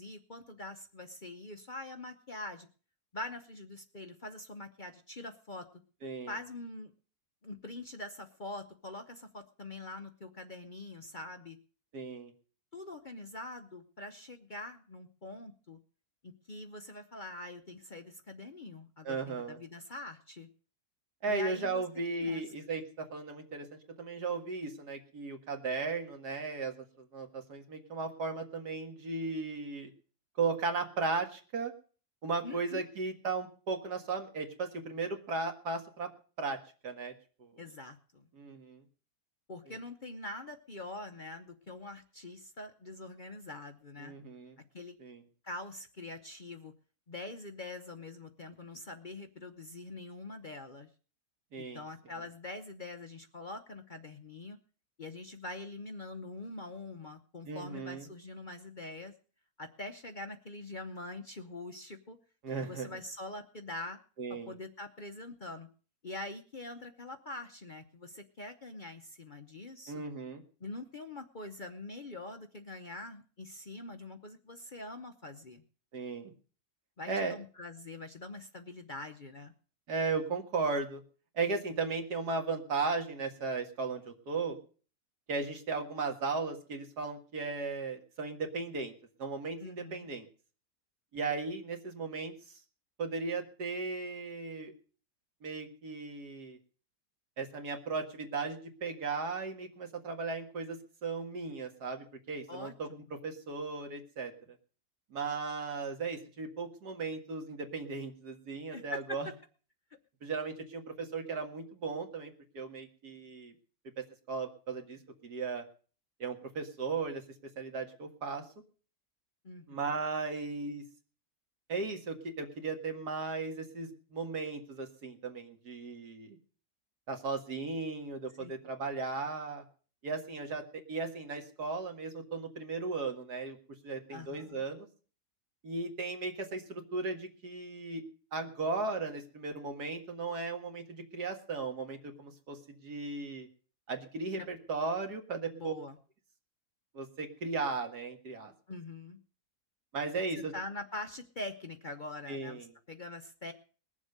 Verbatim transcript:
e quanto gasto que vai ser isso. Ai, a maquiagem, vai na frente do espelho, faz a sua maquiagem, tira foto, Sim. faz um um print dessa foto, coloca essa foto também lá no teu caderninho, sabe. Sim. Tudo organizado para chegar num ponto em que você vai falar: "Ai, eu tenho que sair desse caderninho, agora eu tenho que dar Aham. vida a essa arte". E É, e eu aí já você ouvi isso começa. aí que você tá falando é muito interessante, que eu também já ouvi isso, né, que o caderno, né, as essas anotações meio que é uma forma também de colocar na prática uma coisa Uhum. que tá um pouco na sua é tipo assim, o primeiro pra passo pra prática, né, tipo Exato. uhum, Porque sim. não tem nada pior, né, do que um artista desorganizado, né. Uhum, Aquele sim. caos criativo, dez ideias ao mesmo tempo, não saber reproduzir nenhuma delas. Sim, Então sim. aquelas dez ideias a gente coloca no caderninho e a gente vai eliminando uma a uma, conforme vai Uhum. surgindo mais ideias, até chegar naquele diamante rústico que você vai só lapidar para Sim. poder estar apresentando. E aí que entra aquela parte, né, que você quer ganhar em cima disso, Uhum. e não tem uma coisa melhor do que ganhar em cima de uma coisa que você ama fazer. Sim. Vai te dar um É prazer, vai te dar uma estabilidade, né. É, eu concordo. É que, assim, também tem uma vantagem nessa escola onde eu tô, que a gente tem algumas aulas que eles falam que é são independentes, são momentos Uhum. independentes. E aí, nesses momentos, poderia ter meio que essa minha proatividade de pegar e meio que começar a trabalhar em coisas que são minhas, sabe, porque é isso, eu não tô com Ótimo. professor, etcétera. Mas é isso, eu tive poucos momentos independentes, assim, até agora. Geralmente eu tinha um professor que era muito bom também, porque eu meio que fui pra essa escola por causa disso, que eu queria ter um professor dessa especialidade que eu faço. Uhum. Mas é isso, eu que eu queria ter mais esses momentos, assim, também de estar sozinho, de eu poder Sim. trabalhar. E assim, eu já te e assim, na escola mesmo eu tô no primeiro ano, né, e o curso já tem dois Aham. anos. E tem meio que essa estrutura de que agora, nesse primeiro momento, não é um momento de criação, é um momento como se fosse de adquirir É repertório para depois boa. você "criar", né, entre aspas. Uhum. Mas é Você isso, eu tá na parte técnica agora, né, você tá sim. pegando as técnicas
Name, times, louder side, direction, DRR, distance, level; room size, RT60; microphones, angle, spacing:
voice 1, 0.0-2.7 3.1-5.7 6.3-6.9 7.4-11.6 12.7-15.8 16.2-20.5 21.3-21.8 22.2-22.4 32.4-32.9 37.6-38.2 39.5-44.1 44.7-44.9 45.4-46.7 47.1-50.9 51.6-54.6 55.0-59.1 59.6-62.2 62.6-64.0 64.3-65.7 66.0-70.0 70.6-75.6 77.0-79.5 89.6-90.1 102.5-103.0 108.7-109.2 119.4-119.9 128.4-128.5 134.1-134.6 144.4-144.5 145.5-146.0 148.7-149.2 150.3-153.5, left 2 dB, 40° left, 6 dB, 0.8 m, -44 dB
voice 2, 6.0-6.3 11.9-12.3 19.0-19.6 21.2-23.7 24.0-29.9 30.4-31.7 32.2-36.1 36.4-37.1 37.4-37.5 38.3-38.8 44.0-44.6 45.0-45.2 51.5-51.8 57.5-58.1 62.4-62.9 64.2-64.6 69.9-70.4 75.9-76.3 77.1-77.4 79.9-81.0 81.3-84.6 85.3-88.9 89.2-90.3 91.1-92.3 93.0-94.7 95.4-96.6 97.4-102.9 103.2-104.3 105.1-109.3 110.2-113.5 114.0-115.6 116.2-117.2 117.6-118.5 119.7-120.8 121.7-126.4 127.1-129.6 130.0-133.6 133.8-134.9 135.6-138.0 138.3-143.5 143.9-145.7 146.9-148.5 149.9-150.5 152.3-152.7, right 4 dB, 80° right, 5 dB, 2.3 m, -36 dB
20.5 x 7.3 x 6.6 m, 0.40 s
omnidirectional pair, 1.7 m